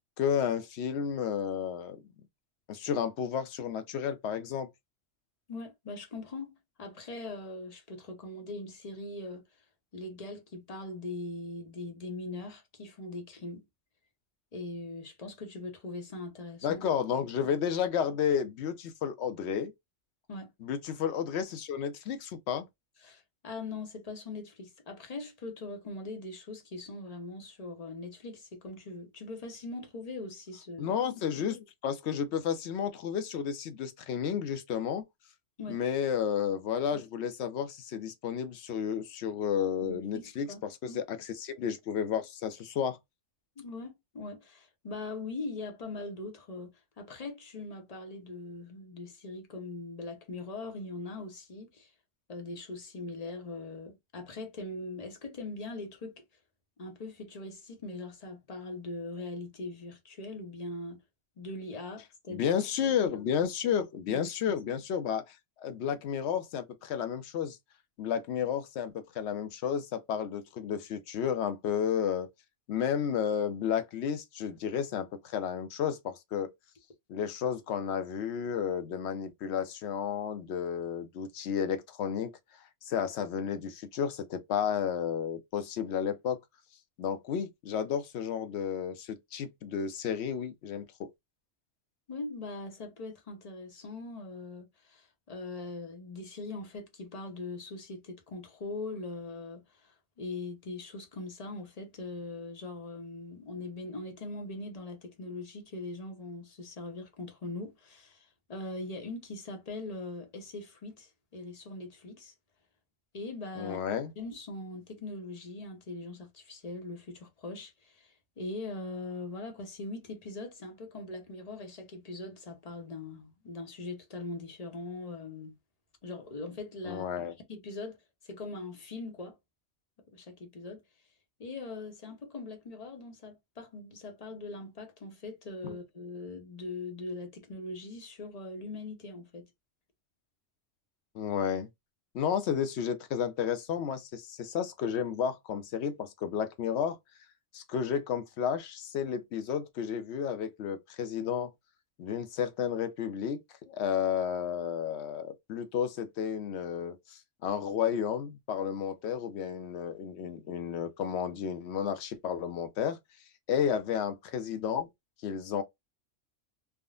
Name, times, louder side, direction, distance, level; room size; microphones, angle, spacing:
voice 1, 0.2-2.1 2.7-4.7 16.6-19.7 20.6-22.7 30.8-35.0 35.7-43.0 62.3-67.6 68.0-72.3 72.7-76.5 77.1-82.3 82.8-86.4 87.0-91.1 113.6-114.1 126.8-127.3 135.6-135.8 141.1-141.7 142.1-147.0 147.5-151.5 152.0-153.4 153.7-163.0 163.5-164.9 165.2-165.6, left 8 dB, 70° left, 0.8 m, -32 dB
voice 2, 5.5-9.4 9.9-13.6 14.5-16.8 20.3-20.5 23.0-31.0 35.6-35.8 39.8-41.0 43.6-51.9 52.3-56.2 56.8-61.0 61.4-62.6 64.1-64.6 92.1-112.3 113.1-113.8 114.2-125.5 126.0-128.0 128.2-129.4 130.1-130.8 131.4-139.5, left 2 dB, 40° left, 0.8 m, -41 dB
3.5 x 2.1 x 2.4 m
omnidirectional pair, 1.2 m